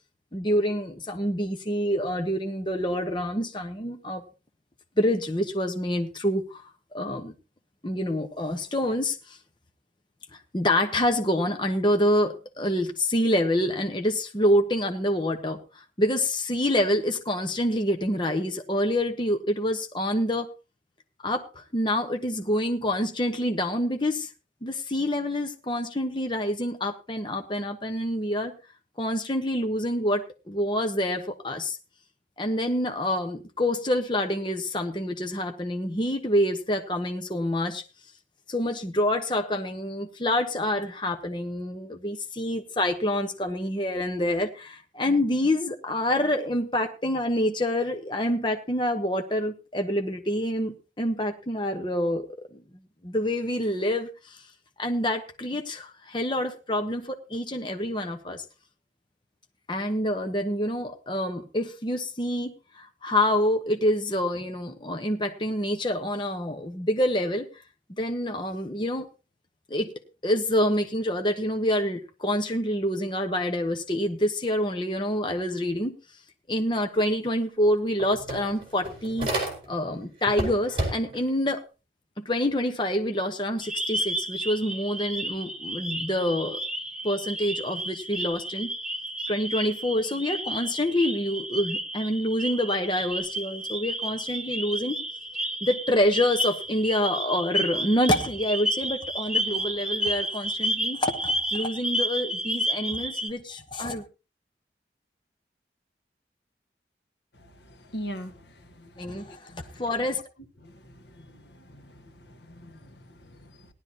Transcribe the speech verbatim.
during some B C, uh, during the Lord Ram's time, a bridge which was made through, um, you know, uh, stones, that has gone under the uh, sea level and it is floating underwater, because sea level is constantly getting rise. Earlier it, u- it was on the up, now it is going constantly down, because the sea level is constantly rising up and up and up, and we are constantly losing what was there for us. And then um, coastal flooding is something which is happening. Heat waves, they're coming so much, so much droughts are coming, floods are happening, we see cyclones coming here and there, and these are impacting our nature, are impacting our water availability, im- impacting our uh, the way we live, and that creates hell lot of problem for each and every one of us. And uh, then, you know, um, if you see how it is, uh, you know, uh, impacting nature on a bigger level, then um, you know, it is uh, making sure that, you know, we are constantly losing our biodiversity. This year only, you know, I was reading, in uh, twenty twenty-four we lost around forty um, tigers, and in the twenty twenty-five we lost around sixty-six, which was more than mm, the percentage of which we lost in twenty twenty-four. So we are constantly lo- I mean losing the biodiversity also, we are constantly losing the treasures of India, or not just India, I would say, but on the global level, we are constantly losing the these animals which are Yeah. in forest.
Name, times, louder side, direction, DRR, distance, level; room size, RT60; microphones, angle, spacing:
voice 1, 0.3-4.2 5.0-6.6 6.9-7.3 7.8-9.4 10.3-20.5 21.2-24.3 24.6-28.5 29.0-31.8 32.4-37.8 38.5-52.6 53.0-54.4 54.8-58.4 59.7-67.5 68.0-69.1 69.7-69.9 70.2-75.9 76.5-79.3 79.7-81.6 82.2-86.6 87.0-88.7 89.3-95.0 95.6-104.1 109.0-110.2, left 1 dB, 25° left, 5 dB, 1.1 m, -27 dB
Coffee Machine - Empty, 77.3-77.4 77.6-79.9 80.2-81.3, right 1 dB, 30° right, 5.1 m, -31 dB
sound 1, 83.6-103.3, right 1 dB, 5° right, 1.1 m, -31 dB
voice 2, 107.6-108.9 109.2-109.8 110.6-113.7, equal, 80° left, 8 dB, 1.6 m, -43 dB
18.0 x 11.5 x 2.9 m, 0.31 s
head